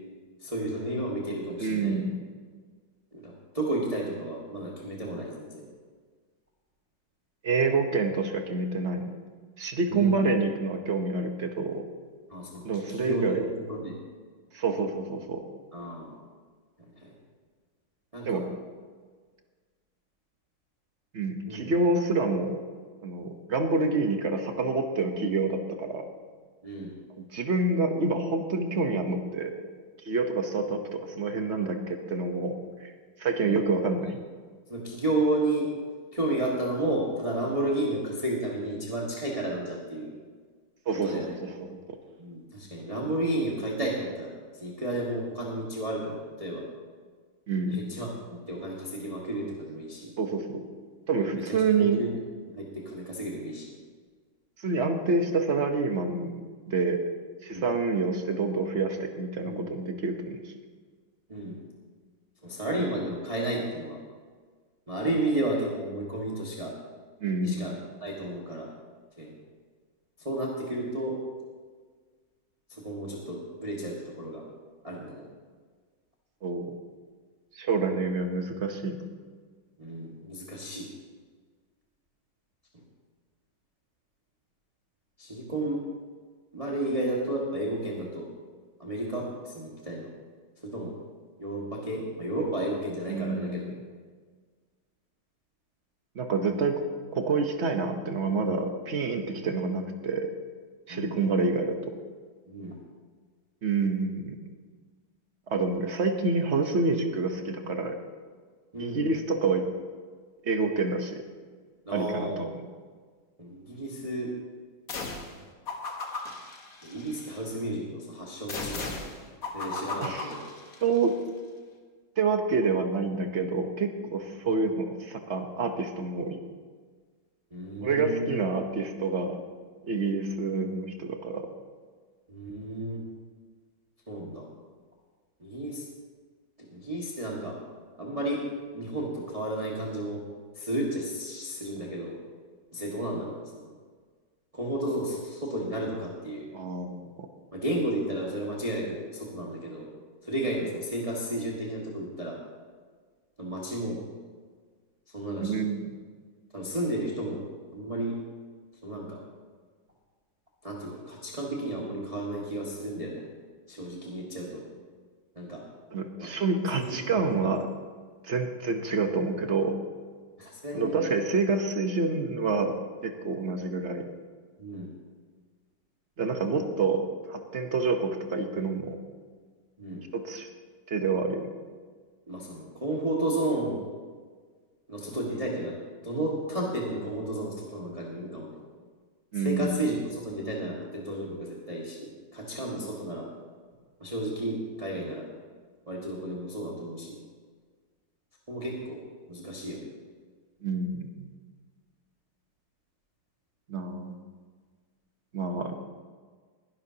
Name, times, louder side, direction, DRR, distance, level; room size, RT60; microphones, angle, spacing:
voice 1, 0.4-2.0 3.1-5.6 9.9-10.2 12.3-14.0 15.7-16.1 17.0-17.1 18.1-18.4 21.4-21.7 26.6-26.9 33.4-33.6 34.7-35.7 36.1-40.1 41.0-41.3 42.2-46.7 47.7-50.1 51.2-52.1 52.5-53.7 57.5-57.7 59.4-59.6 61.3-61.6 62.4-64.0 64.9-66.7 67.4-67.7 68.0-68.7 69.2-69.3 70.2-71.1 72.8-74.4 74.8-75.2 79.8-80.8 85.2-85.8 86.5-88.3 88.8-90.1 90.6-90.9 91.4-93.6 100.9-101.1 102.5-102.8 108.7-109.1 111.8-112.5 113.4-114.3 116.8-119.0 119.5-120.4 124.5-124.6 127.5-128.4 132.3-133.0 134.1-134.5 135.4-135.8 136.7-137.5 138.0-138.4 138.7-140.2 140.5-142.1 142.7-143.6 144.5-146.4 147.5-149.9 150.2-152.4 153.4-154.0 155.1-155.6 156.5-157.4 157.7-158.2 158.8-159.2 160.6-163.3 163.7-164.6 165.3-165.6 166.2-166.3 166.7-167.5 170.4-171.0 174.6-174.9 179.8-180.0 182.3-183.8 184.9-185.8 186.0-188.6 189.3-193.3 194.0-195.3 195.9-197.2 198.5-199.0 199.3-199.8, right 1 dB, 20° right, -4 dB, 1.6 m, -32 dB
voice 2, 1.6-2.1 7.4-9.0 9.6-11.8 12.6-13.4 14.5-15.4 18.2-18.4 21.1-22.6 23.0-26.1 27.2-29.5 30.0-32.9 33.2-34.2 40.9-41.8 47.5-47.8 50.2-50.7 51.1-52.0 54.6-56.4 56.7-57.0 57.4-60.5 62.8-62.9 67.2-67.6 76.4-76.7 77.5-79.0 93.1-93.7 96.1-96.9 97.1-100.3 100.9-101.9 103.6-104.4 105.5-108.0 108.8-109.6 110.4-111.2 111.9-112.6 120.0-120.3 120.8-121.2 122.2-126.4 127.8-129.4 129.8-131.5 146.5-147.3 155.4-155.9 165.9-167.7 168.2-169.8 170.7-172.7 173.0-174.1 176.2-179.0 180.1-180.5 180.9-181.5 189.3-189.8 200.6-201.3 203.7-204.1 205.3-205.8, right 4 dB, 50° right, 5 dB, 0.9 m, -28 dB
sound 1, 114.9-115.4 115.7-117.4 118.5-121.1, left 3 dB, 45° left, 1.7 m, -36 dB
21.0 x 11.5 x 2.9 m, 1.5 s
omnidirectional pair, 2.3 m